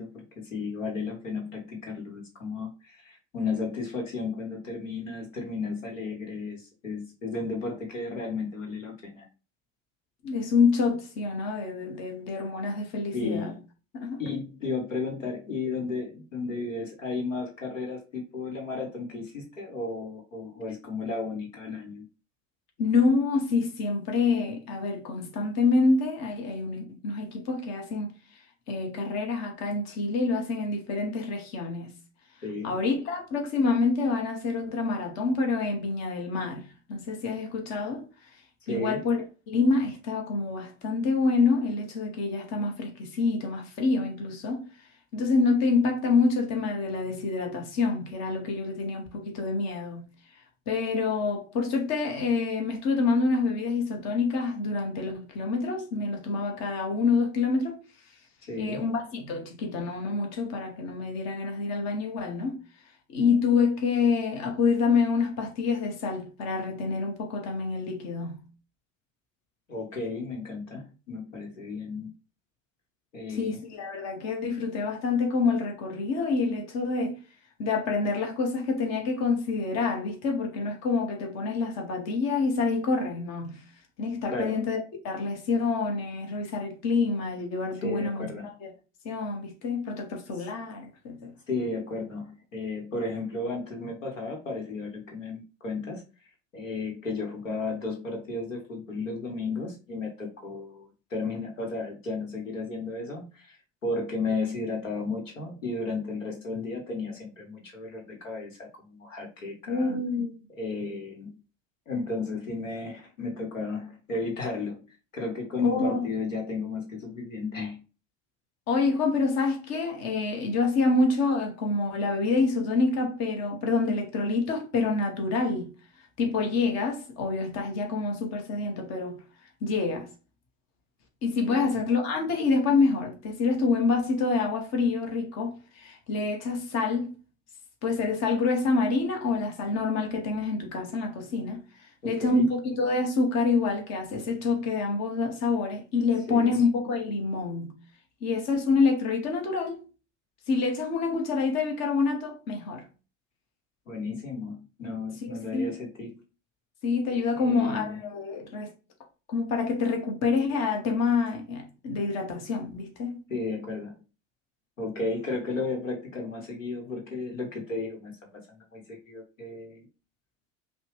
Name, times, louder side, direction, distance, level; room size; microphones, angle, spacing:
voice 1, 0.0-9.2 13.1-13.6 14.2-22.1 32.4-32.8 38.6-39.1 58.4-58.8 69.7-72.1 73.1-73.6 84.3-84.6 87.8-88.5 90.4-90.5 91.5-96.0 96.5-109.9 110.6-111.4 111.9-114.9 115.1-117.8 131.5-131.8 142.0-142.4 146.3-146.6 153.9-156.2 157.3-158.0 163.3-163.9 164.8-168.2 168.5-169.9, left 3 dB, 80° left, 1.1 m, -34 dB
voice 2, 10.2-13.5 13.9-14.2 22.8-28.1 28.7-31.9 32.6-38.1 38.7-44.7 45.1-50.0 50.7-57.8 58.6-62.6 63.1-68.4 73.3-77.2 77.6-83.6 84.0-88.3 88.6-88.7 89.0-91.3 109.7-110.4 115.6-116.1 118.7-125.7 126.2-129.2 129.6-130.1 131.2-137.2 137.8-141.6 142.0-147.7 148.2-149.8 150.5-152.8 155.3-155.7 156.8-158.7 159.3-163.2, left 4 dB, 45° left, 1.1 m, -27 dB
5.5 x 2.2 x 3.1 m
figure-of-eight pair, 70°, 38 cm